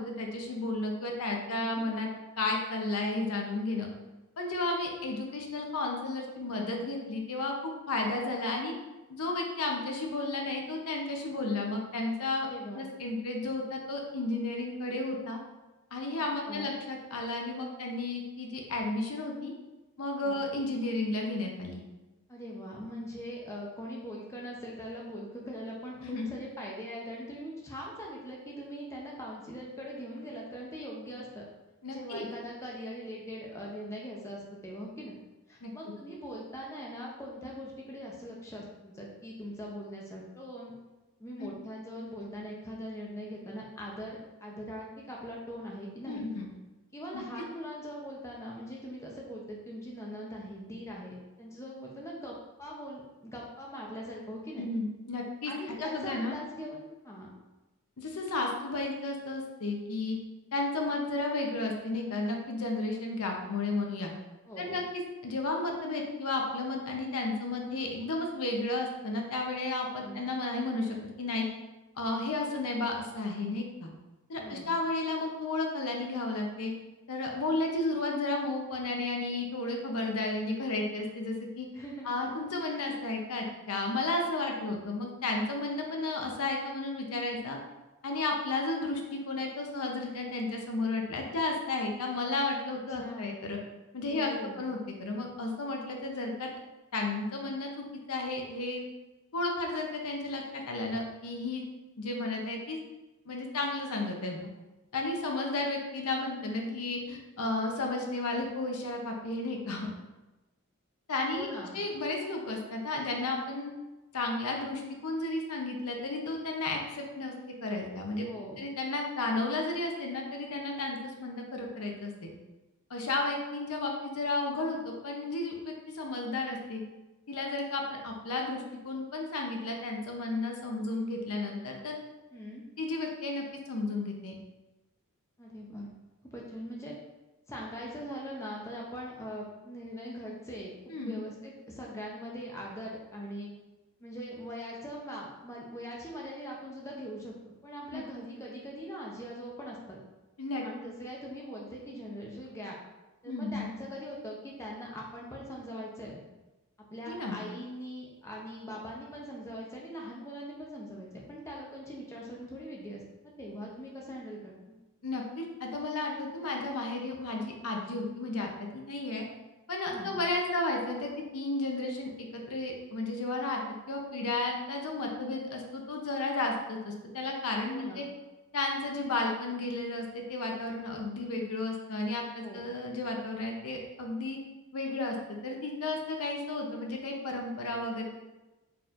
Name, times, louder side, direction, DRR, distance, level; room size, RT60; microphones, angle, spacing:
voice 1, 0.0-2.1 2.4-3.9 4.4-8.7 9.1-12.5 12.7-15.4 15.9-19.5 20.0-21.8 26.0-26.3 31.8-32.3 35.6-35.7 41.4-41.5 46.1-46.5 47.1-47.2 54.6-55.5 55.8-56.4 58.0-60.2 60.5-64.1 64.6-71.5 72.0-73.9 74.3-76.7 77.1-81.7 82.0-87.6 88.0-93.6 93.9-96.5 96.9-98.8 99.3-101.6 102.0-102.8 103.3-104.5 104.9-109.9 111.1-111.5 111.7-113.7 114.1-117.3 117.6-118.3 118.6-122.3 122.9-126.8 127.3-132.0 132.8-134.3 140.9-141.2 147.9-148.0 150.4-150.6 153.3-153.7 157.1-157.4 165.0-169.2 169.7-173.6 173.9-178.0 178.5-184.4 184.7-185.2 185.4-188.0, left 2 dB, 80° left, 1 dB, 0.7 m, -33 dB
voice 2, 1.5-1.9 12.4-12.9 16.2-16.8 20.2-20.5 22.3-31.4 31.9-35.2 35.5-40.8 41.2-46.3 46.9-54.7 55.5-57.3 64.5-64.8 70.0-70.2 74.4-74.7 81.7-82.1 92.9-93.4 94.1-94.6 111.3-111.8 118.2-118.6 132.3-132.6 135.4-135.9 136.3-136.9 137.5-140.7 141.0-143.5 144.0-147.4 147.6-150.0 150.6-152.8 153.2-156.2 156.9-163.0 163.4-164.7 169.9-170.2 177.7-178.1 182.4-182.6, equal, 15° left, -3 dB, 0.6 m, -41 dB
4.3 x 4.2 x 2.5 m, 1.1 s
head